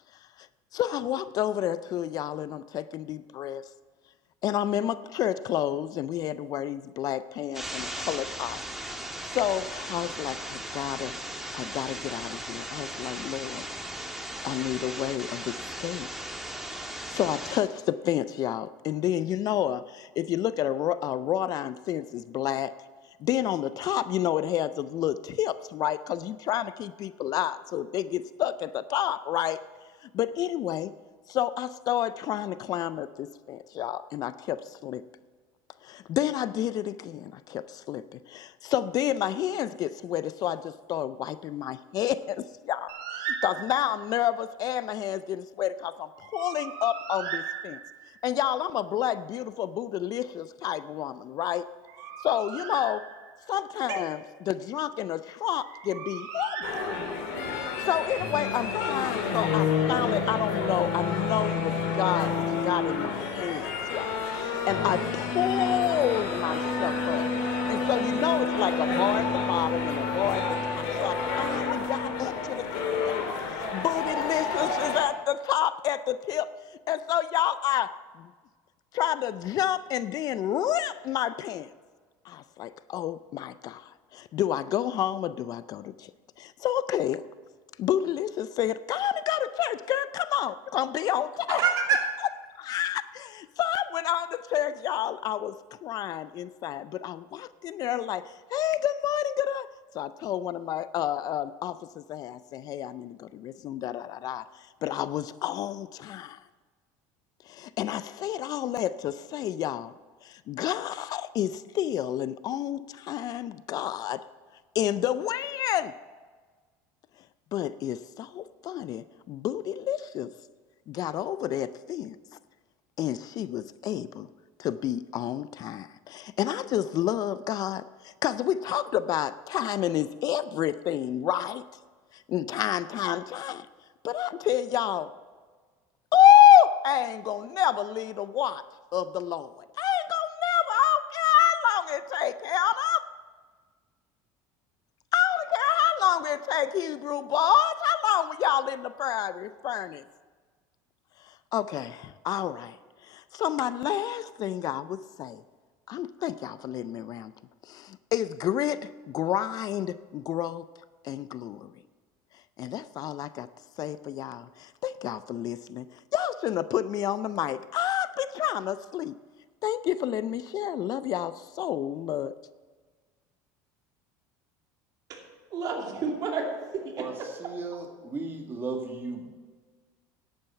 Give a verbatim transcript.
So I walked over there to it, y'all, and I'm taking deep breaths. And I'm in my church clothes, and we had to wear these black pants and a color top. So I was like, I gotta, I gotta get out of here. I was like, Lord, I need a way of escape. So I touched the fence, y'all. And then, you know, uh, if you look at a, a wrought iron fence, it's black. Then on the top, you know, it has those little tips, right? Because you're trying to keep people out so they get stuck at the top, right? But anyway, so I started trying to climb up this fence, y'all, and I kept slipping. Then I did it again. I kept slipping. So then my hands get sweaty, so I just started wiping my hands, y'all. Because now I'm nervous and my hands getting sweaty because I'm pulling up on this fence. And y'all, I'm a black, beautiful, bootylicious type woman, right? So, you know, sometimes the junk in the trunk can be heavy. So anyway, I'm trying, so I finally, I don't know, I know it was God that got in my hands, y'all. And I pulled myself up. And so you know it's like a bar at the bottom and a bar at the top. So I finally got up to the bootylicious is at the top, at the tip. And so y'all, I tried to jump and then rip my pants. I was like, oh my God, do I go home or do I go to church? So okay, bootylicious said, go on and go to church, girl, come on, you're gonna be on time. So I went on to church, y'all. I was crying inside, but I walked in there like, hey, good morning, good morning. So I told one of my uh, uh, officers there, I said, hey, I need to go to the restroom, da, da, da, da. But I was on time. And I said all that to say, y'all, God is still an on-time God in the wind. But it's so funny, Bootylicious got over that fence and she was able to be on time. And I just love God because we talked about timing is everything, right? And time, time, time. But I tell y'all, oh, I ain't gonna never leave the watch of the Lord. I ain't gonna never, I don't care how long it take, Hannah. I don't care how long it take, Hebrew boys. How long were y'all in the fiery furnace? Okay, all right. So my last thing I would say, I'm thank y'all for letting me around you, is grit, grind, growth, and glory. And that's all I got to say for y'all. Thank y'all for listening. Y'all shouldn't have put me on the mic. I've been trying to sleep. Thank you for letting me share. Love y'all so much. Love you, Mercy. Marcia, we love you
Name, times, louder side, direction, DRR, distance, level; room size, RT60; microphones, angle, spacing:
voice 1, 0.7-3.6 4.4-8.9 9.3-11.1 11.5-13.6 14.4-16.1 16.8-22.7 23.2-29.6 30.1-30.9 31.3-35.0 35.8-47.8 48.2-51.6 52.2-53.0 53.5-54.2 54.5-56.8 57.5-64.2 64.7-67.3 67.7-76.5 76.9-78.3 78.9-81.7 82.3-86.1 86.4-87.2 87.8-91.6 92.6-95.6 95.8-99.7 99.9-104.4 104.8-106.4 107.5-109.9 110.2-114.2 114.7-115.9 117.5-120.3 120.9-122.2 123.0-124.3 124.6-131.6 132.1-133.7 134.0-135.1 136.1-138.6 138.9-143.1 145.1-150.0 151.2-152.8 153.0-155.4 155.9-157.3 157.7-160.6 161.0-161.7 162.6-163.5 163.8-169.2 169.6-172.3, left 12 dB, 50° left, 16 dB, 0.4 m, -28 dB
sound 1, 7.5-17.6, right 1 dB, 5° right, 1.4 m, -37 dB
Bird, 42.9-44.1 46.1-48.2 51.6-53.5 55.5-57.4, right 7 dB, 65° right, 1.9 m, -38 dB
sound 2, 56.6-75.0, left 5 dB, 75° left, 2.4 m, -29 dB
voice 2, 91.5-92.0 175.1-175.2 175.5-177.3, right 6 dB, 50° right, 1 dB, 2.6 m, -28 dB
voice 3, 177.4-179.3, right 3 dB, 25° right, 3 dB, 1.8 m, -35 dB
10.5 x 8.9 x 5.7 m, 1.5 s
supercardioid pair, 110°, 8 cm